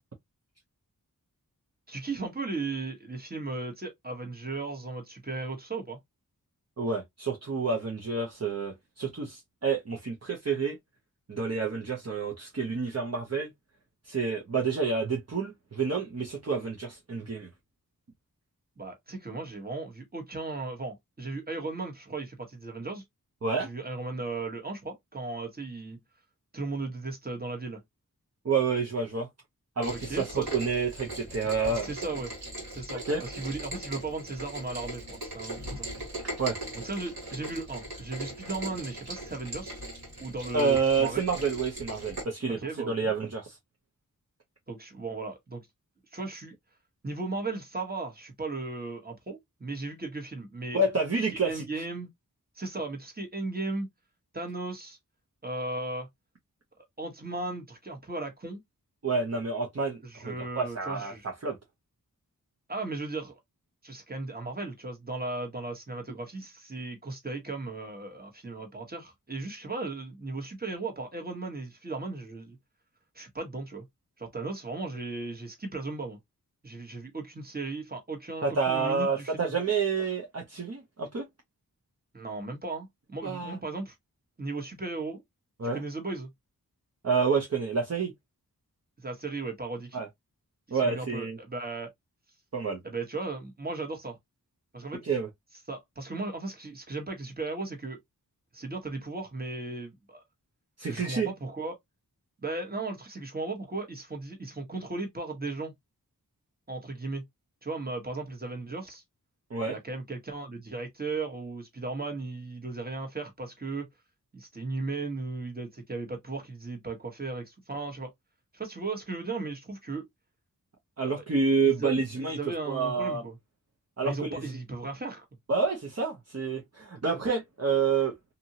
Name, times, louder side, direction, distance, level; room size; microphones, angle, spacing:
voice 1, 1.9-6.0 18.8-23.0 23.6-26.0 26.5-27.8 29.9-30.5 31.7-32.3 32.7-35.9 36.8-39.8 40.2-41.3 42.6-43.1 44.7-45.6 46.1-46.5 47.0-50.8 51.4-52.1 52.5-53.9 54.3-55.0 55.4-56.1 57.0-58.6 60.1-61.3 62.7-63.4 63.8-72.6 73.1-73.8 74.2-76.2 76.6-79.5 82.1-83.9 84.4-85.2 85.7-86.3 89.0-90.0 90.7-91.9 92.8-94.2 94.7-95.0 95.7-98.0 98.5-100.2 100.9-101.8 102.4-105.7 106.7-107.2 107.6-109.0 109.7-113.9 114.3-118.1 118.5-120.1 121.0-121.2 121.6-121.9 122.2-123.3 124.0-125.2, right 3 dB, 25° right, 1.1 m, -36 dB
voice 2, 6.8-10.8 11.3-13.5 14.0-17.5 23.4-23.7 28.4-29.3 29.8-31.9 33.1-33.2 36.4-36.6 40.5-42.6 42.9-43.6 50.7-51.6 59.0-61.6 78.4-81.3 83.2-83.6 85.6-85.8 87.0-88.1 89.9-90.1 90.7-91.4 92.5-92.8 95.0-95.3 100.8-101.3 109.5-109.8 121.0-123.2 124.0-124.5 125.5-128.2, right 4 dB, 45° right, 0.7 m, -29 dB
Rain, 29.8-42.2, right 1 dB, 80° right, 1.6 m, -39 dB
2.8 x 2.6 x 2.7 m
wide cardioid pair, 60°, 37 cm